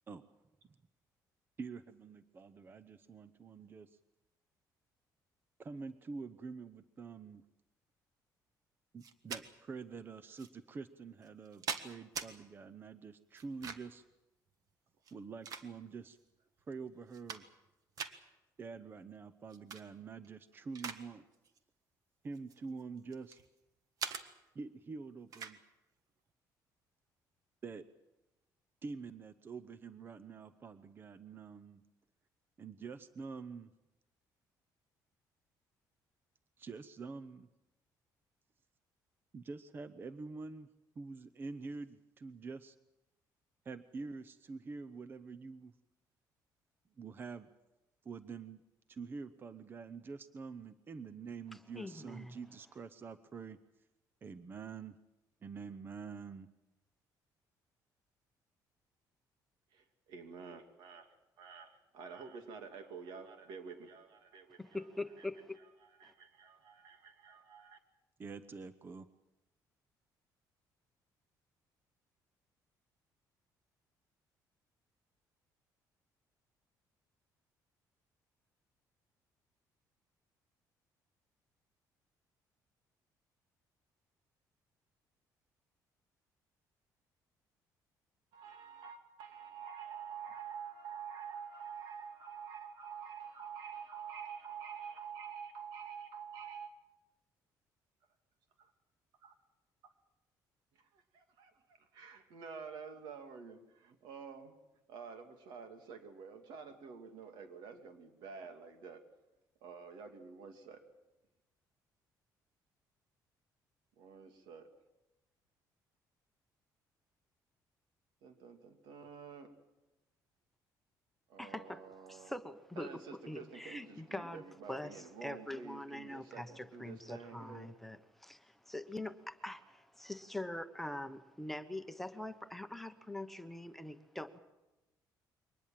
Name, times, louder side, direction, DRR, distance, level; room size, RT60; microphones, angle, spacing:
voice 1, 1.6-4.0 5.6-7.4 8.9-14.0 15.1-16.2 16.7-17.4 18.6-21.2 22.2-23.4 24.5-25.6 27.6-27.8 28.8-31.8 32.6-33.7 36.6-37.5 39.3-40.7 41.0-42.8 43.6-45.7 47.0-47.5 48.0-48.6 48.9-53.6 54.2-55.0 55.4-56.5 68.2-69.1, right 4 dB, 30° right, 13 dB, 0.8 m, -46 dB
sound 1, 9.0-9.5 10.4-10.5 11.2-12.3 13.4-14.0 15.0-16.1 16.6-16.7 17.0-17.7 18.0-18.2 19.5-19.8 20.2-21.0 21.3-21.6 22.3-23.5 24.0-24.2 25.3-25.6, right 6 dB, 55° right, 1.5 m, -42 dB
voice 2, 51.5-52.4 64.6-65.6 66.0-66.1 121.4-134.4, left 1 dB, 5° left, 8 dB, 1.0 m, -44 dB
voice 3, 59.7-61.1 61.4-64.6 65.8-67.8 88.3-96.7 98.6-98.7 99.2-99.3 99.8-99.9 100.8-104.5 104.9-109.0 109.6-110.8 114.0-114.7 118.2-119.5 121.3-122.4 122.8-127.7, right 6 dB, 85° right, 6 dB, 2.8 m, -49 dB
23.5 x 19.5 x 7.6 m, 1.0 s
cardioid pair, 140°, 7 cm